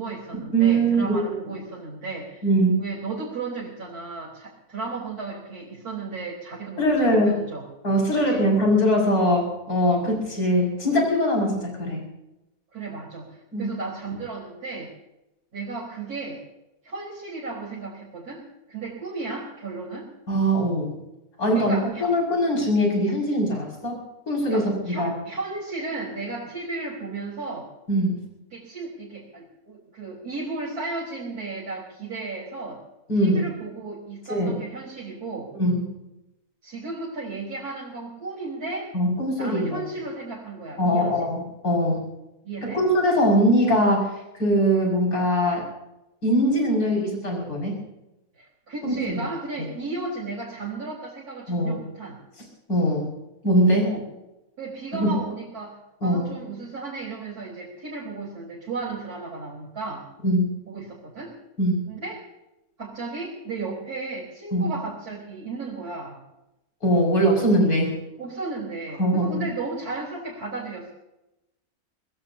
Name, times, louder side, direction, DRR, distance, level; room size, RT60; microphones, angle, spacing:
voice 1, 0.0-2.4 2.8-7.6 8.3-8.4 9.9-10.1 12.7-14.9 15.5-16.4 16.8-20.1 21.5-22.1 24.5-27.7 28.5-32.8 33.2-35.5 36.6-38.9 39.3-41.3 42.4-42.8 48.4-52.2 53.8-54.0 54.6-60.1 60.7-61.3 61.9-62.3 62.8-66.2 68.2-70.9, right 3 dB, 85° right, -6 dB, 4.7 m, -34 dB
voice 2, 0.5-1.3 2.4-2.8 6.8-7.4 7.8-12.0 13.5-13.8 20.3-20.9 21.4-24.0 24.3-25.1 27.9-28.2 33.1-33.5 34.3-34.6 35.5-35.9 38.9-39.8 40.8-42.0 42.7-44.1 44.4-45.6 46.2-47.8 48.8-49.2 51.5-51.8 52.7-53.1 53.4-53.9 54.9-55.1 56.0-56.3 60.2-60.5 61.6-61.8 64.5-64.7 66.8-67.9 69.0-69.4, equal, 85° left, -1 dB, 6.6 m, -22 dB
23.5 x 21.0 x 2.8 m, 0.93 s
omnidirectional pair, 1.6 m